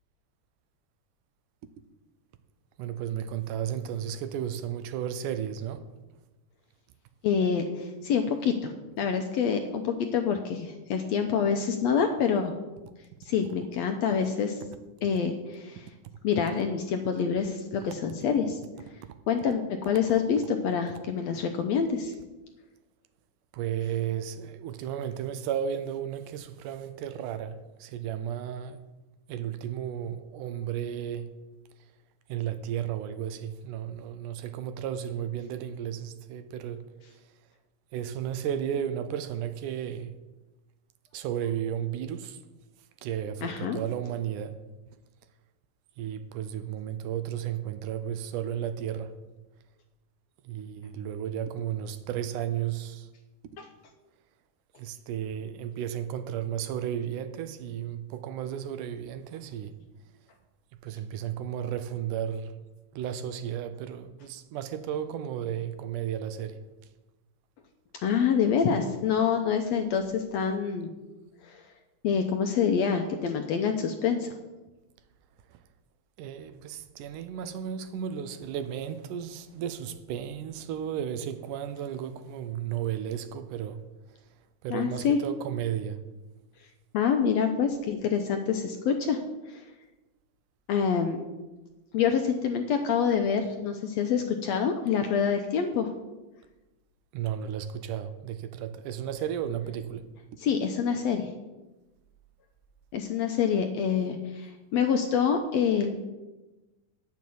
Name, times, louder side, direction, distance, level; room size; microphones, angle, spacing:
voice 1, 2.8-5.9 23.5-28.8 29.3-31.4 32.3-36.8 37.1-37.3 37.9-40.1 41.1-42.4 43.0-44.6 46.0-49.2 50.4-53.1 54.8-59.8 60.8-62.6 62.9-66.6 75.5-75.6 76.2-83.8 84.6-86.1 97.1-100.1, right 9 dB, 80° right, 2.2 m, -34 dB
voice 2, 7.2-12.5 13.2-14.6 15.0-15.9 16.2-18.6 19.3-22.1 43.4-43.8 53.6-53.7 68.0-70.9 71.4-71.6 72.0-74.3 84.7-85.2 86.9-89.2 89.5-89.6 90.7-91.2 91.9-95.9 100.4-101.3 102.9-105.9, left 7 dB, 75° left, 1.6 m, -26 dB
9.3 x 7.2 x 7.8 m
omnidirectional pair, 3.7 m